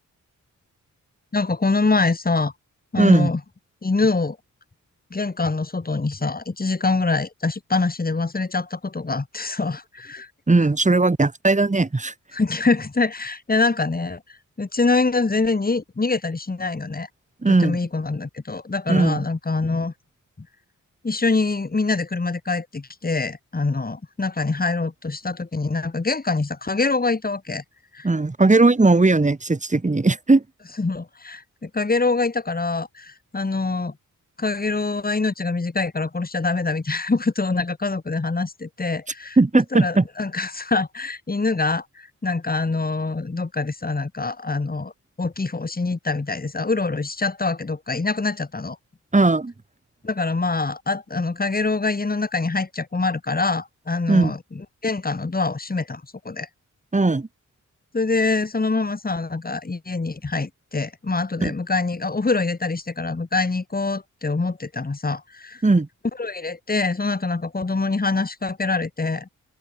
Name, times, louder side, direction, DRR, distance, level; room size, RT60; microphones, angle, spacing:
voice 1, 1.3-2.5 2.9-3.4 3.8-4.4 5.1-10.3 12.3-17.1 17.5-19.9 21.0-27.6 27.9-28.1 30.8-33.9 34.4-39.4 39.7-44.9 45.2-48.8 50.0-56.5 57.9-65.6 66.2-69.3, left 3 dB, 30° left, 5.5 m, -24 dB
voice 2, 3.0-3.3 10.5-12.1 17.4-17.8 18.9-19.2 28.0-30.4 39.4-40.0 49.1-49.5 54.1-54.3 56.9-57.3 61.4-61.5 65.6-65.9, right 3 dB, 25° right, 3.0 m, -18 dB
open air
wide cardioid pair, 110°, 31 cm